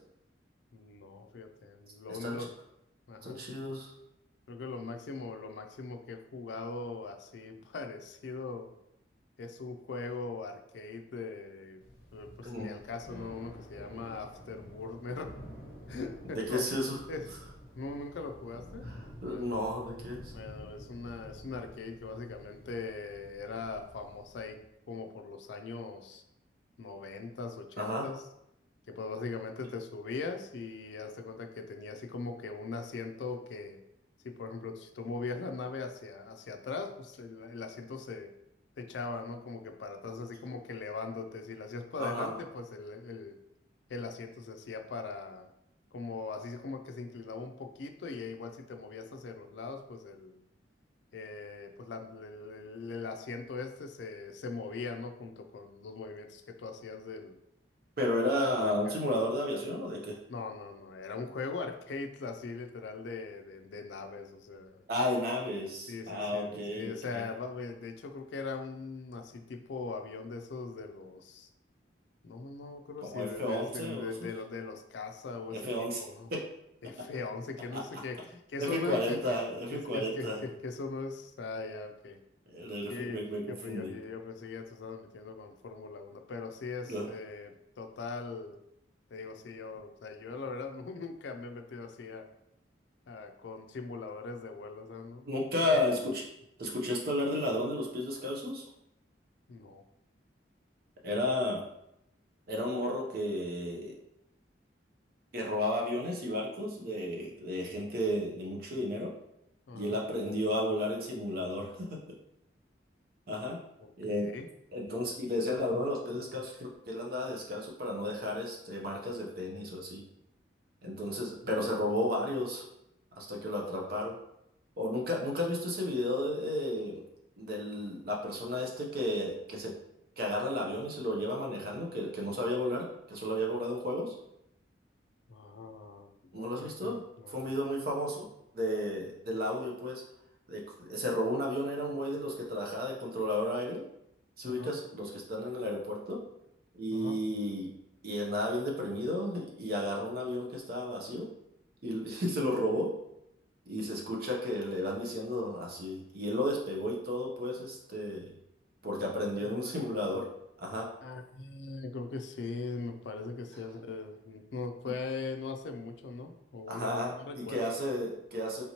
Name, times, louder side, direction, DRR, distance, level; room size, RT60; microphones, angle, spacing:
voice 1, 0.7-2.5 3.1-3.5 4.5-8.7 9.4-11.8 12.1-15.3 15.9-16.6 17.1-17.3 17.8-18.9 19.3-19.6 20.3-24.6 24.9-26.2 26.8-28.2 28.9-33.8 34.2-38.3 38.8-43.4 43.9-45.5 45.9-50.4 51.1-57.4 58.5-59.0 60.3-64.8 65.9-71.5 72.2-76.3 76.8-79.2 79.7-82.2 82.9-83.2 83.5-88.6 89.1-92.3 93.1-95.3 95.6-95.8 99.5-99.8 109.7-110.0 113.8-114.5 135.3-137.6 144.4-144.7 146.9-147.2 159.3-159.7 161.0-167.8, left 4 dB, 75° left, 6 dB, 0.4 m, -40 dB
voice 2, 3.2-3.9 12.4-12.7 16.5-17.0 18.9-19.0 19.2-20.3 27.8-28.1 42.0-42.3 58.0-60.2 64.9-67.2 73.0-74.3 75.5-76.0 76.3-76.4 77.7-77.8 78.6-80.4 82.5-83.9 86.9-87.1 95.3-96.2 96.6-98.7 101.0-101.6 102.5-104.0 105.3-109.1 109.7-112.0 113.3-113.6 114.0-114.3 114.7-120.0 120.8-122.7 123.2-124.2 124.8-127.0 127.4-129.7 130.2-134.1 136.3-137.0 137.3-138.3 138.5-140.0 140.5-143.8 144.4-146.2 146.7-147.7 148.0-151.3 151.8-152.9 153.7-158.3 158.8-160.2 160.6-160.9 166.7-168.6, left 1 dB, 55° right, -1 dB, 0.7 m, -33 dB
Thunder / Rain, 11.8-24.7, equal, 55° left, 0.7 m, -50 dB
3.5 x 2.9 x 2.8 m, 0.81 s
head